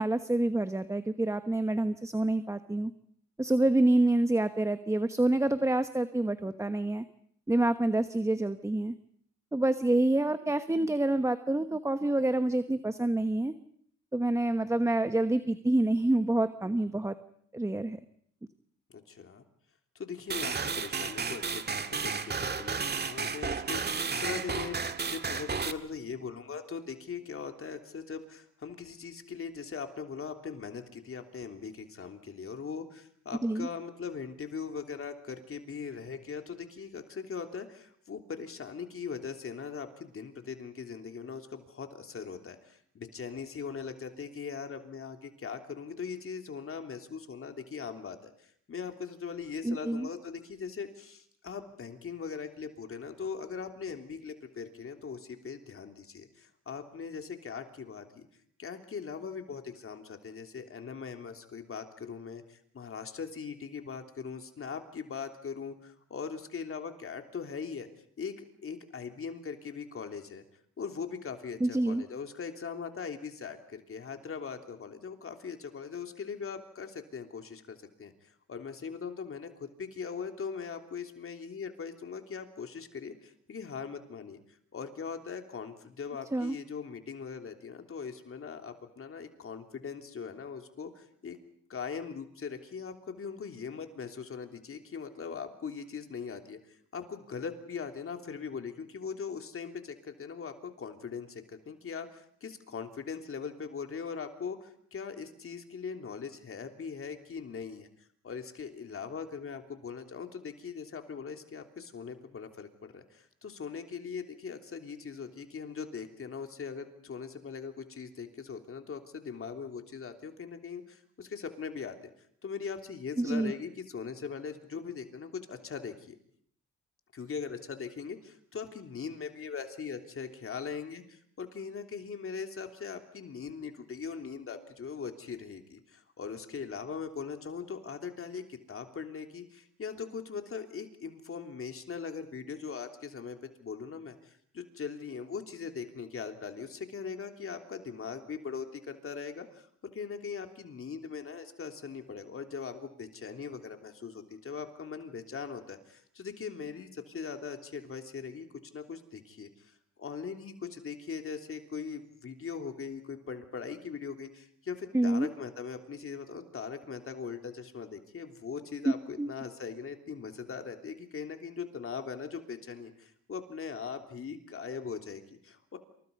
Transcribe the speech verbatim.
आलस से भी भर जाता है क्योंकि रात में मैं ढंग से सो नहीं पाती हूँ। तो सुबह भी नींद-नींद सी आते रहती है, बट सोने का तो प्रयास करती हूँ बट होता नहीं है। दिमाग में दस चीज़ें चलती हैं। तो बस यही है और कैफ़ीन की अगर मैं बात करूँ तो कॉफ़ी वग़ैरह मुझे इतनी पसंद नहीं है। तो मैंने मतलब मैं जल्दी पीती ही नहीं हूँ, बहुत कम ही, बहुत रेयर है। अच्छा। तो देखिए आपकी परेशानी को अच्छे तरीके से समझ गया हूँ। मैं इसमें थोड़ा देखिए टिप्स देने के बाद तो ये बोलूँगा तो देखिए क्या होता है अक्सर जब हम किसी चीज़ के लिए जैसे आपने बोला आपने मेहनत की थी आपने एमबीए के एग्ज़ाम के लिए और वो जी, आपका मतलब इंटरव्यू वग़ैरह करके भी रह गया। तो देखिए अक्सर क्या होता है वो परेशानी की वज़ह से ना आपकी दिन-प्रतिदिन की ज़िंदगी में ना उसका बहुत असर होता है। बेचैनी सी होने लग जाती है कि यार अब मैं आगे क्या करूँगी? तो ये चीज़ होना महसूस होना देखिए आम बात है। मैं आपको सबसे पहले ये सलाह जी, दूँगा तो देखिए जैसे आप बैंकिंग वगैरह के लिए बोल रहे हैं ना, तो अगर आपने एमबीए के लिए प्रिपेयर किया है तो उसी पे ध्यान दीजिए। आपने जैसे कैट की बात की, कैट के अलावा भी बहुत एग्ज़ाम्स आते हैं जैसे एनएमएमएस की बात करूँ मैं, महाराष्ट्र सीईटी की बात करूँ, स्नैप की बात करूँ और उसके अलावा कैट तो है ही है। एक एक आईबीएम करके भी कॉलेज है और वो भी काफ़ी अच्छा जी, कॉलेज है। उसका एग्ज़ाम आता है आईबीसैट करके, हैदराबाद का कॉलेज है, वो काफ़ी अच्छा कॉलेज है, उसके लिए भी आप कर सकते हैं, कोशिश कर सकते हैं। और मैं सही बताऊँ तो मैंने खुद भी किया हुआ है, तो मैं आपको इसमें यही एडवाइस दूँगा कि आप कोशिश करिए, देखिए हार मत मानिए। और क्या होता है कॉन्फ जब अच्छा, आपकी ये जो मीटिंग वगैरह रहती है ना, तो इसमें ना आप अपना ना एक कॉन्फिडेंस जो है ना, उसको एक कायम रूप से रखिए। आप कभी उनको ये मत महसूस होने दीजिए कि मतलब आपको ये चीज़ नहीं आती है। आपको गलत भी आती है ना, आप फिर भी बोलिए क्योंकि वो जो उस टाइम पे चेक करते हैं ना, वो आपका कॉन्फिडेंस चेक करते हैं कि आप किस कॉन्फिडेंस लेवल पे बोल रहे हो और आपको क्या इस चीज़ के लिए नॉलेज है भी है कि नहीं है। और इसके अलावा अगर मैं आपको बोलना चाहूँ तो देखिए जैसे आपने बोला इसके आपके सोने पे बड़ा फ़र्क पड़ रहा है। तो सोने के लिए देखिए अक्सर ये चीज़ होती है कि हम जो देखते हैं ना उससे अगर सोने से पहले अगर कोई चीज़ देख के सोते हैं ना तो अक्सर दिमाग में वो चीज़ आती है और कहीं न कहीं उसके सपने भी आते हैं। तो मेरी आपसे ये सलाह जी, रहेगी कि सोने से पहले जो भी देखते हैं ना कुछ अच्छा देखिए। क्योंकि अगर अच्छा देखेंगे तो आपकी नींद में भी वैसे ही अच्छे ख़्याल आएँगे और कहीं न कहीं मेरे हिसाब से आपकी नींद नहीं टूटेगी और नींद आपकी जो है वो अच्छी रहेगी। और उसके अलावा मैं बोलना चाहूँ तो आदत डालिए किताब पढ़ने की या तो कुछ मतलब एक इन्फॉर्मेशनल अगर वीडियो जो आज के समय पे बोलूँ ना मैं, जो चल रही हैं वो चीज़ें देखने की आदत डालिए। उससे क्या रहेगा कि आपका दिमाग भी बढ़ोतरी करता रहेगा और कहीं न कहीं आपकी नींद में ना इसका असर नहीं पड़ेगा। और जब आपको बेचैनी वग़ैरह महसूस होती है, जब आपका मन बेचैन होता है तो देखिए मेरी सबसे ज़्यादा अच्छी एडवाइस ये रहेगी कुछ ना कुछ देखिए। ऑनलाइन ही कुछ देखिए जैसे कोई वीडियो हो गई, कोई पढ़ पढ़ाई की वीडियो हो गई या फिर हुँ, तारक मेहता मैं अपनी चीज़ें बताऊँ तारक मेहता का उल्टा चश्मा देखिए, वो चीज़ आपको इतना हँसाएगी ना, इतनी मज़ेदार रहती है कि कहीं न कहीं जो तनाव है ना, जो बेचैनी है, वो अपने आप ही गायब हो जाएगी। और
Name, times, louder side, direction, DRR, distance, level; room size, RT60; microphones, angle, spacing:
voice 1, 0.0-2.9 3.4-7.0 7.5-8.9 9.5-13.5 14.1-17.1 17.5-18.0 33.4-33.7 49.6-50.1 71.6-72.0 86.3-86.6 123.2-123.5 164.9-165.3 168.8-169.3, right 1 dB, 10° right, 10 dB, 1.2 m, -27 dB
voice 2, 18.9-19.4 19.9-24.7 25.0-58.3 58.6-67.9 68.2-70.4 70.8-84.4 84.7-91.4 91.7-107.9 108.2-121.9 122.4-126.1 127.1-149.7 149.9-158.5 158.7-175.8, left 6 dB, 45° left, 5 dB, 3.3 m, -40 dB
robot rhythm, 20.3-25.7, right 5 dB, 35° right, 1.8 m, -33 dB
28.5 x 27.5 x 5.4 m, 0.63 s
cardioid pair, 90°, 30 cm